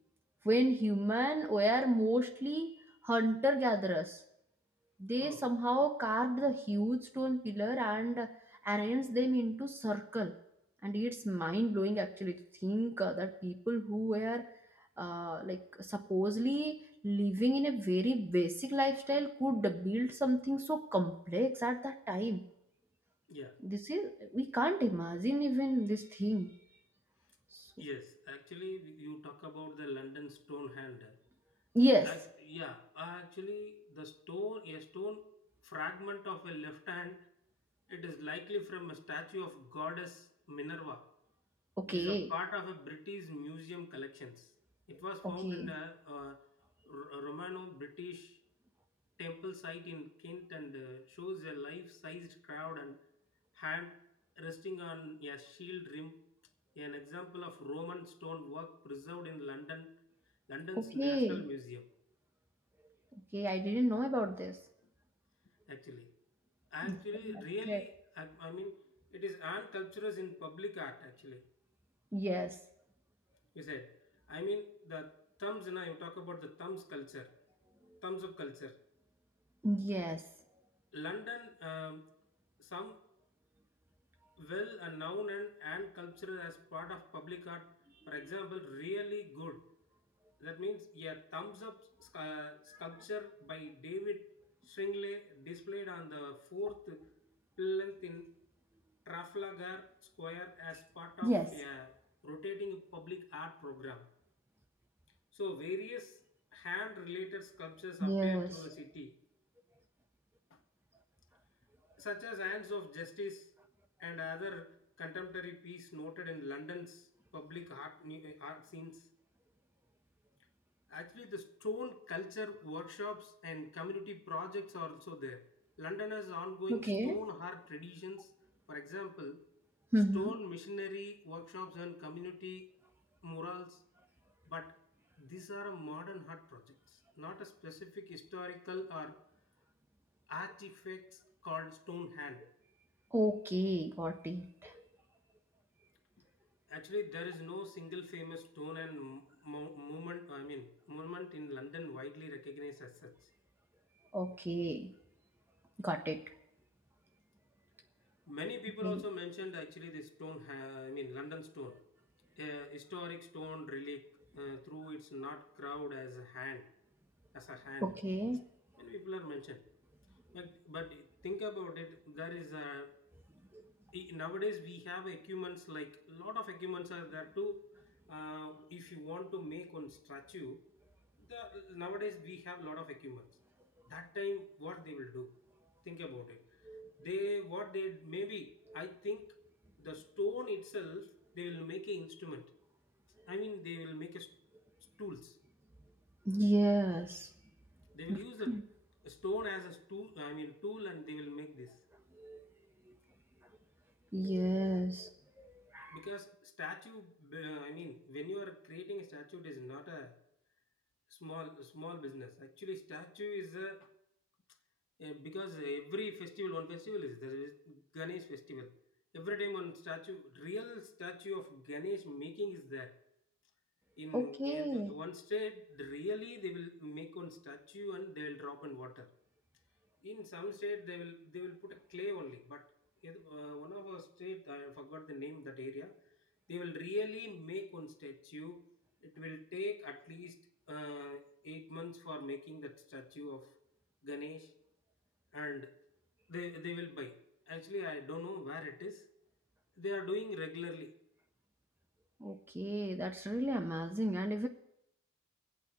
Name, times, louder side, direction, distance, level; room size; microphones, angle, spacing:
voice 1, 0.4-2.7 3.0-4.2 5.0-8.3 8.6-10.3 10.8-14.5 15.0-22.4 23.6-26.5 27.5-27.7 31.7-32.1 41.8-42.3 45.2-45.7 60.8-61.4 63.3-64.6 66.9-67.0 67.3-67.8 72.1-72.6 79.6-80.2 101.2-101.5 108.0-108.6 126.7-127.2 129.9-130.3 143.1-144.8 154.1-154.9 155.8-156.2 158.8-159.0 167.8-168.4 173.5-173.6 186.7-186.9 196.3-197.3 198.1-198.2 198.5-198.6 202.1-202.4 204.1-205.1 205.4-206.0 224.1-224.9 252.2-254.5, equal, 10° right, 0.5 m, -33 dB
voice 2, 27.8-31.2 32.0-32.2 32.5-35.3 35.6-37.2 37.9-41.0 41.9-44.5 44.9-46.4 46.9-48.4 49.2-53.0 53.6-54.0 54.4-56.2 56.8-59.9 60.5-61.9 65.7-66.1 66.7-68.8 69.1-71.4 73.5-73.9 74.3-77.4 78.0-78.8 80.9-82.1 82.6-83.0 84.4-87.7 88.1-89.6 90.4-94.3 94.7-97.0 97.6-98.3 99.1-99.9 100.2-102.0 102.2-104.1 105.3-106.2 106.5-109.1 112.0-113.5 114.0-114.7 115.0-117.1 117.3-119.0 120.9-125.4 125.8-128.3 128.7-129.4 130.1-132.7 133.2-133.8 134.5-134.7 135.2-136.7 137.2-139.2 140.3-141.1 141.4-142.4 146.7-153.1 158.3-161.8 162.4-164.1 164.3-166.7 167.3-167.9 168.8-169.6 170.3-172.9 173.9-177.6 178.1-180.6 181.2-183.3 183.9-185.3 185.9-186.4 187.0-189.3 189.8-191.1 191.3-192.5 193.3-194.3 195.0-195.4 197.9-198.5 199.0-201.7 205.9-210.1 211.1-213.9 215.0-218.7 219.1-222.9 224.0-229.1 230.0-232.7 233.0-235.9 236.5-238.6 239.2-240.4 240.7-243.5 244.0-244.5 245.3-245.7 246.3-247.2 247.5-249.0 249.8-250.9, left 3 dB, 60° left, 0.9 m, -43 dB
24.5 x 8.5 x 2.8 m
head